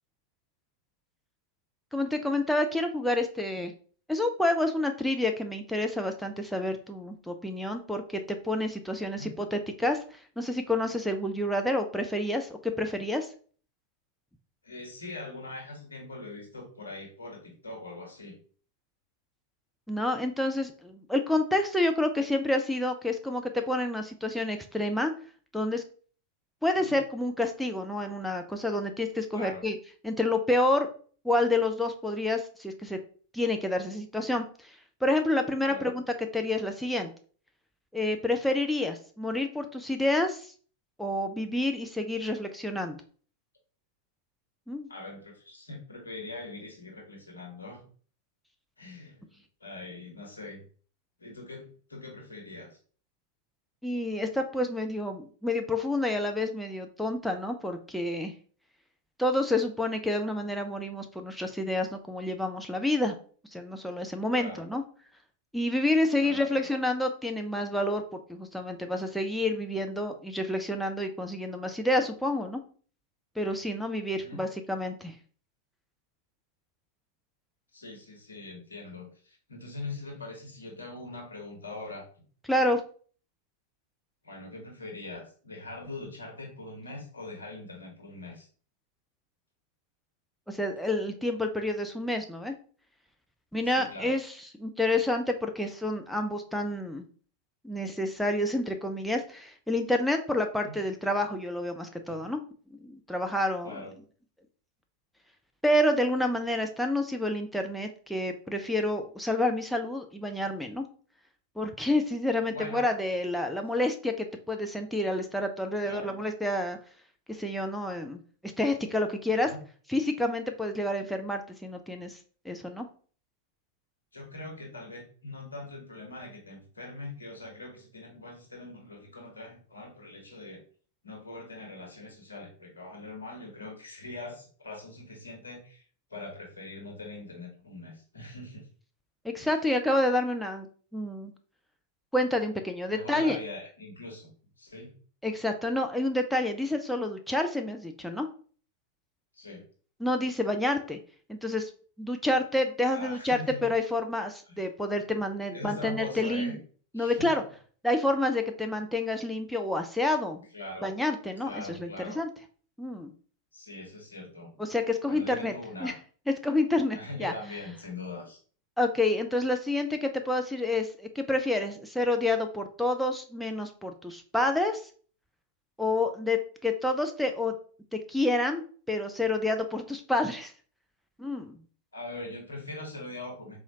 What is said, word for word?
Como te comentaba, quiero jugar este. Es un juego, es una trivia que me interesa bastante saber tu, tu opinión porque te pone en situaciones hipotéticas. No sé si conoces el Would You Rather o preferías o qué preferías. Eh, sí, alguna vez hace tiempo lo he visto por ahí por TikTok o algo así. ¿No? Entonces, el contexto yo creo que siempre ha sido que es como que te ponen en una situación extrema donde es- puede ser como un castigo, ¿no? En una cosa donde tienes que escoger Claro, que entre lo peor, cuál de los dos podrías, si es que se tiene que darse esa situación. Por ejemplo, la primera claro. pregunta que te haría es la siguiente. Eh, ¿preferirías morir por tus ideas o vivir y seguir reflexionando? ¿Mm? A ver, pref- preferiría vivir y seguir reflexionando. Ay, no sé. ¿Y tú qué, tú qué preferirías? Y está pues medio, medio profunda y a la vez medio tonta, ¿no? Porque todos se supone que de alguna manera morimos por nuestras ideas, ¿no? Como llevamos la vida, o sea, no solo ese momento, Claro, ¿no? Y vivir y seguir claro, claro. reflexionando tiene más valor porque justamente vas a seguir viviendo y reflexionando y consiguiendo más ideas, supongo, ¿no? Pero sí, ¿no? Vivir, Ujú. básicamente. Sí, sí, sí, entiendo. Entonces, no sé si te parece si yo te hago una pregunta ahora. Claro, Bueno, ¿qué preferirías? ¿Dejar de ducharte por un mes o dejar el internet por un mes? o sea, el tiempo, el periodo es un mes, ¿no? ¿Ve? Sí, Mira, claro. es interesante porque son ambos tan necesarios, entre comillas. El Internet por la parte del trabajo, yo lo veo más que todo, ¿no? Trabajar o... Claro, Pero de alguna manera es tan nocivo el Internet que prefiero salvar mi salud y bañarme, ¿no? Porque sinceramente fuera bueno, de la, la molestia que te puedes sentir al estar a tu alrededor, la claro, molestia, qué sé yo, ¿no? Em, Estética, lo que quieras, físicamente puedes llegar a enfermarte si no tienes eso, ¿no? yo creo que tal vez no tanto el problema de que te enfermes, que, o sea, creo que si tienes un buen sistema inmunológico no te vas a enfermar, pero el hecho de no poder tener relaciones sociales porque vas a oler mal, yo creo que sería razón suficiente para preferir no tener internet un mes. Exacto, y acabo de darme una mm, cuenta de un pequeño Mejora la detalle. vida, incluso, ¿sí? Exacto, no, hay un detalle. Dice solo ducharse, me has dicho, ¿no? Sí. No dice bañarte. Entonces, ducharte, dejas de Ah, ducharte, pero hay formas de poderte mane- es mantenerte tramposo, ¿eh? limpio. No ve, claro, hay formas de que te mantengas limpio o aseado, Claro, bañarte, ¿no? Eso es claro, lo claro. interesante. Mm. Sí, eso es cierto. O sea que escoge Bueno, yo tengo internet. una. Escoge internet, Yo ya. también, sin dudas. Ok, entonces la siguiente que te puedo decir es, ¿qué prefieres? ¿Ser odiado por todos menos por tus padres? ¿O de que todos te, o te quieran, pero ser odiado por tus padres? Mm. A ver, yo prefiero ser odiado por mis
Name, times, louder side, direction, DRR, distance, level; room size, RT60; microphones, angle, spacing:
voice 1, 1.9-3.7 4.1-13.3 19.9-25.1 25.5-25.8 26.6-29.8 30.0-30.9 31.2-33.0 33.3-34.8 35.0-36.0 36.3-37.1 37.9-40.5 41.0-43.0 44.7-44.9 53.8-58.3 59.2-63.1 63.5-64.8 65.5-72.6 73.4-75.1 82.5-82.8 90.5-92.5 93.5-94.3 94.6-97.1 97.6-102.4 102.7-103.7 105.6-110.9 111.6-116.8 117.3-119.5 119.9-122.2 122.4-122.9 139.2-140.7 140.9-141.3 142.1-143.4 145.2-148.3 150.0-151.0 151.3-151.7 152.0-156.6 156.9-157.4 157.8-160.5 160.8-162.3 162.8-163.1 164.6-165.5 165.8-165.9 166.4-167.3 168.8-174.9 175.8-177.5 177.9-180.5 181.2-181.6, left 1 dB, ahead, 4 dB, 0.4 m, -29 dB
voice 2, 14.6-18.4 26.8-26.9 29.3-29.6 35.7-35.9 44.9-47.9 48.8-50.6 51.2-52.8 64.3-64.6 66.2-66.7 74.1-74.4 77.7-82.0 84.2-88.5 93.6-94.1 100.6-100.8 102.1-102.2 103.6-103.9 112.4-112.9 115.8-116.1 119.3-119.6 124.1-130.6 131.0-135.8 136.1-138.7 139.4-139.6 142.9-144.3 144.6-144.9 149.3-149.7 152.9-153.6 154.5-154.6 155.5-156.6 156.9-157.3 160.5-160.9 161.4-162.2 163.5-164.6 165.1-165.9 166.9-168.4 181.9-183.6, left 2 dB, 75° left, 1 dB, 1.1 m, -42 dB
4.1 x 2.4 x 2.7 m, 0.43 s
figure-of-eight pair, 90°, 0 cm